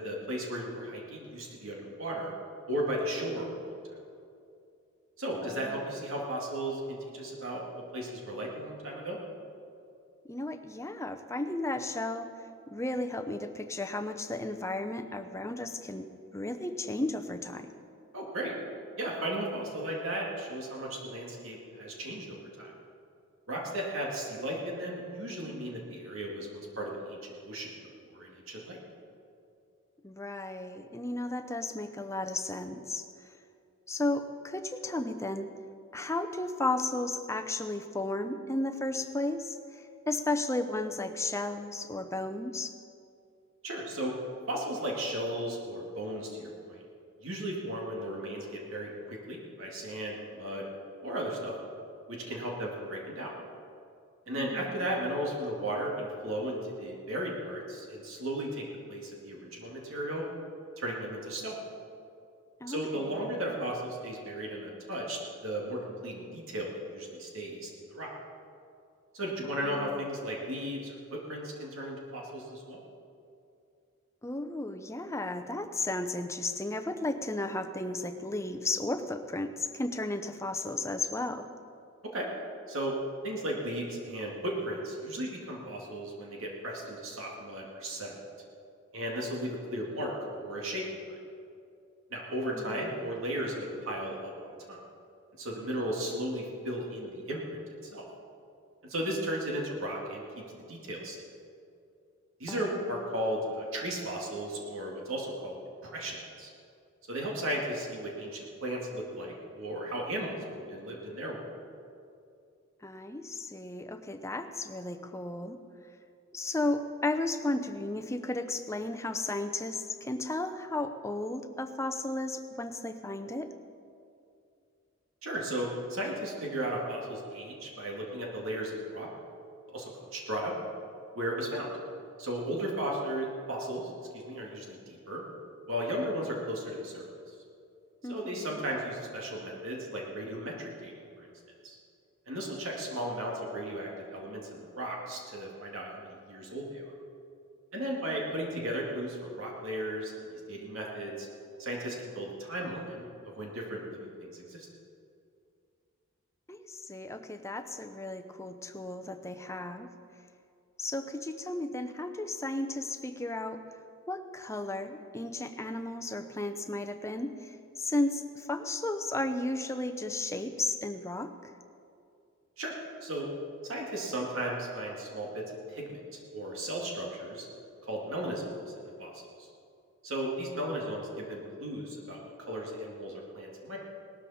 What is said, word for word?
The place where you were hiking used to be underwater or by the shore for a long time. So, does that help you see how fossils can teach us about what places were like a long time ago? You know what? Yeah, finding that shell really helped me to picture how much the environment around us can really change over time. Oh, great. Yeah, finding a fossil like that shows how much the landscape has changed over time. Rocks that have sea life in them usually mean that the area was once part of an ancient ocean or an ancient lake. Right. And you know, that does make a lot of sense. So, could you tell me then, how do fossils actually form in the first place? Especially ones like shells or bones? Sure, so fossils like shells or bones, to your point, usually form when the remains get buried quickly by sand, mud, or other stuff, which can help them from breaking down. And then after that, minerals from the water can flow into the buried parts and slowly take the place of the original material, turning them into stone. So the Okay. longer that a fossil stays buried and untouched, the more complete and detailed it usually stays in the rock. So did you want to know how things like leaves or footprints can turn into fossils as well? Ooh, yeah, that sounds interesting. I would like to know how things like leaves or footprints can turn into fossils as well. Okay. So things like leaves and footprints usually become fossils when they get pressed into soft mud or sediment. And this will leave a clear mark or a shape behind. Now, over time, more layers can pile up on top. And so the minerals slowly fill in the imprint itself. And so this turns it into rock and keeps the details safe. These are, are called uh, trace fossils or what's also called impressions. So they help scientists see what ancient plants look like or how animals moved and lived in their world. I see. Okay, that's really cool. So, I was wondering if you could explain how scientists can tell how old a fossil is once they find it? Sure, so scientists figure out a fossil's age by looking at the layers of rock, also called strata, where it was found. So older fossil, fossils, excuse me, are usually deeper, while younger ones are closer to the surface. So they Hmm. sometimes use special methods like radiometric dating, for instance. And this will check small amounts of radioactive elements in the rocks to find out how many years old they are. And then by putting together clues from rock layers and these dating methods, scientists can build a timeline of when different living things existed. I see. Okay, that's a really cool tool that they have. So, could you tell me then, how do scientists figure out what color ancient animals or plants might have been? Since fossils are usually just shapes in rock? Sure. So scientists sometimes find small bits of pigment or cell structures called melanosomes in the fossils. So these melanosomes give them clues about what colors animals or plants might be.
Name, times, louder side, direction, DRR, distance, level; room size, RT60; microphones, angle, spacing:
voice 1, 0.0-2.3 2.7-3.8 5.2-9.2 18.1-18.5 19.0-22.7 23.5-27.9 28.1-28.8 43.6-44.1 44.5-46.8 47.2-50.7 51.0-51.5 52.1-53.3 54.3-58.6 58.9-60.2 60.8-61.6 62.7-68.1 69.1-72.8 82.1-82.3 82.7-82.9 83.2-88.1 88.9-90.1 90.4-91.2 92.1-94.8 95.4-98.0 98.8-100.2 100.7-101.2 102.4-105.6 105.8-106.5 107.1-111.5 125.2-129.1 129.7-130.5 131.1-131.7 132.2-135.2 135.7-137.0 138.1-141.3 141.6-141.8 142.3-146.8 147.7-151.3 151.6-153.0 153.4-154.7 172.6-172.7 173.0-173.3 173.6-176.0 176.3-177.5 177.9-179.1 180.0-183.8, right 1 dB, 75° right, -2 dB, 2.3 m, -35 dB
voice 2, 5.4-5.8 10.3-17.7 30.0-33.3 33.9-35.5 35.9-42.7 54.3-54.9 62.6-63.2 69.4-70.1 74.2-81.5 92.5-92.9 102.5-102.9 112.8-115.6 116.3-123.5 138.0-138.6 156.5-159.9 160.8-163.6 164.1-171.5, left 2 dB, 15° left, 7 dB, 0.6 m, -34 dB
18.5 x 13.0 x 4.3 m, 2.5 s
head